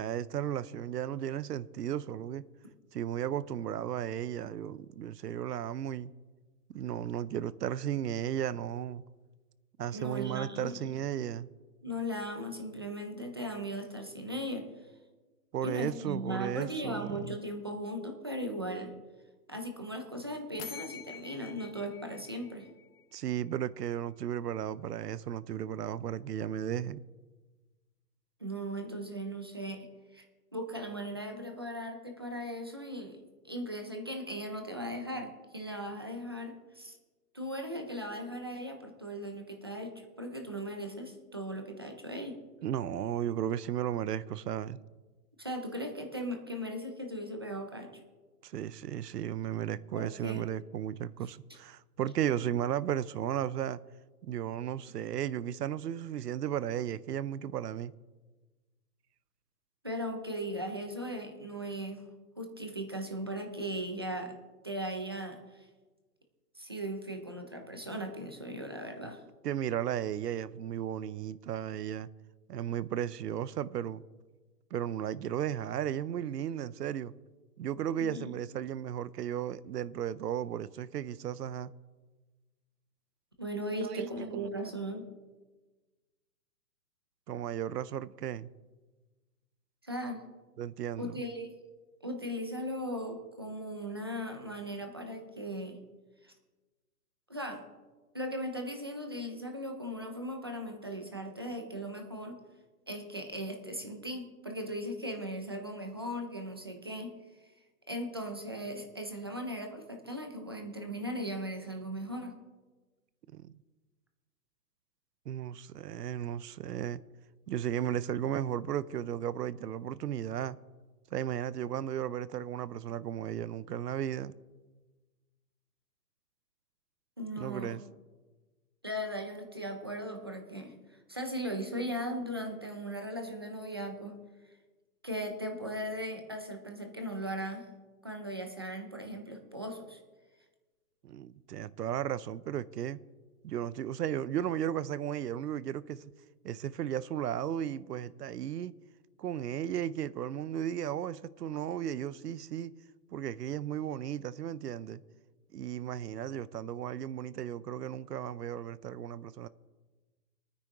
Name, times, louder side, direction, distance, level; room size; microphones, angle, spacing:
voice 1, 0.0-2.5 2.9-6.1 6.7-9.0 9.8-11.5 15.5-17.4 23.1-27.0 42.6-44.8 48.4-53.8 54.2-57.9 69.4-72.1 72.5-74.0 74.7-77.1 77.6-81.7 83.8-84.7 87.3-88.5 90.6-91.2 113.3-113.5 115.3-117.0 117.5-120.6 121.1-124.3 127.4-127.8 141.0-143.0 143.4-146.0 146.4-148.7 149.2-152.7 153.1-155.0 155.5-159.5, right 10 dB, 85° right, 0.7 m, -35 dB
voice 2, 9.9-10.8 11.8-14.7 15.6-18.9 19.5-22.7 28.4-29.9 30.1-30.2 30.5-33.2 33.4-37.0 37.3-42.4 45.4-47.9 49.9-50.5 59.8-62.1 62.4-64.4 64.6-65.7 66.5-69.2 78.0-78.3 83.4-85.0 89.8-90.3 91.0-91.5 92.0-95.8 96.2-96.3 97.3-97.6 98.1-102.4 102.9-107.1 107.9-112.4 127.2-127.8 128.8-134.2 135.0-137.7 138.0-140.0, equal, 15° right, 0.4 m, -38 dB
sound 1, 20.6-23.3, left 8 dB, 40° left, 0.7 m, -47 dB
22.5 x 9.5 x 3.5 m
hypercardioid pair, 165°, 47 cm